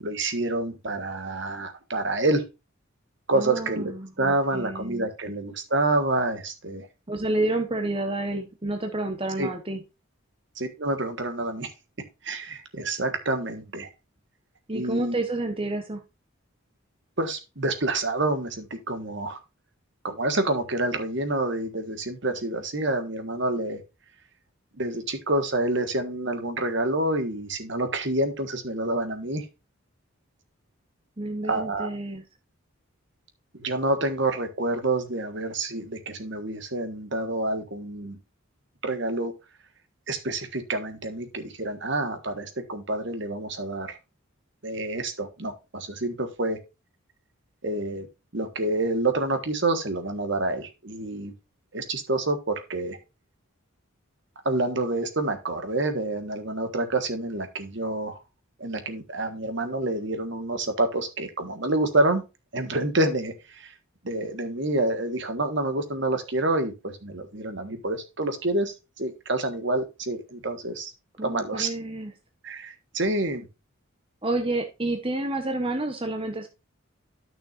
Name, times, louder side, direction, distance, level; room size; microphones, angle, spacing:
voice 1, 0.0-2.4 3.3-3.9 4.2-6.9 9.4-9.5 10.5-11.7 12.2-13.9 14.7-15.1 17.2-19.4 20.0-23.8 24.8-29.4 31.4-31.9 33.5-38.2 38.8-39.3 40.1-44.0 44.6-46.6 47.6-48.1 48.3-51.3 51.7-53.0 54.4-58.2 58.6-62.2 62.5-63.8 64.0-70.9 71.2-71.7 72.4-73.5, right 2 dB, 55° right, 1.5 m, -28 dB
voice 2, 3.3-5.1 7.1-9.8 14.7-16.0 31.2-32.2 71.2-72.1 74.2-76.5, right 2 dB, 25° right, 1.1 m, -29 dB
12.5 x 6.4 x 2.6 m
head